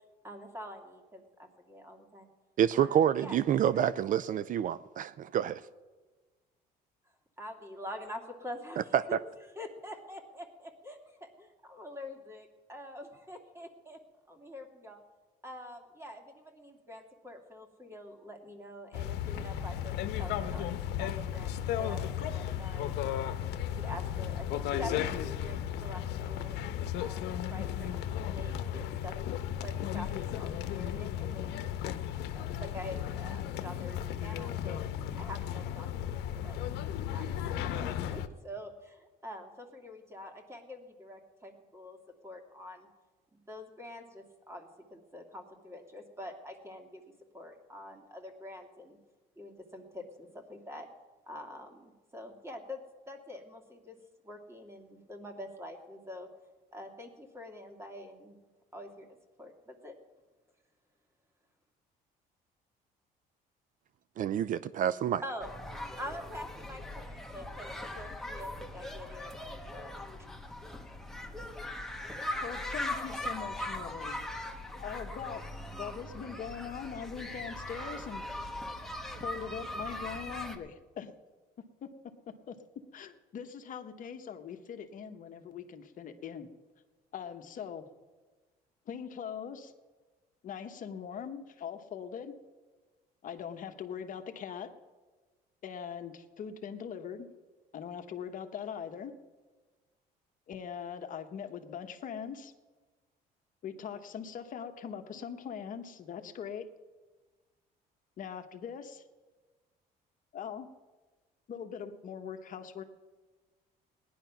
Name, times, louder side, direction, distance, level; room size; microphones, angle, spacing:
voice 1, 0.2-2.3 2.8-3.4 3.8-3.9 7.4-8.9 9.6-14.0 14.3-15.0 15.4-20.7 21.0-23.3 23.7-26.6 27.0-29.1 29.6-32.0 32.3-34.8 35.1-36.6 37.0-42.0 42.2-42.9 43.5-47.0 47.3-49.0 49.4-50.9 51.3-52.8 53.1-54.0 54.2-56.3 56.7-58.4 58.7-59.1 59.4-59.9 65.2-65.5 66.0-69.9, left 1 dB, 15° right, 2.5 m, -46 dB
voice 2, 2.6-5.6 8.9-9.0 64.2-65.2, right 10 dB, 50° right, 0.4 m, -28 dB
sound 1, 18.9-38.3, left 10 dB, 85° left, 0.9 m, -35 dB
sound 2, 65.4-80.6, left 1 dB, ahead, 1.3 m, -40 dB
voice 3, 72.4-74.2 74.8-78.2 79.2-81.1 81.6-82.6 82.9-86.5 87.1-87.9 88.9-89.7 90.4-92.4 93.2-94.7 95.6-97.3 97.7-99.1 100.5-102.5 103.6-106.7 108.2-109.0 110.3-110.7 111.5-112.8, left 7 dB, 50° left, 1.2 m, -41 dB
18.0 x 10.5 x 5.9 m
cardioid pair, 110°, 17 cm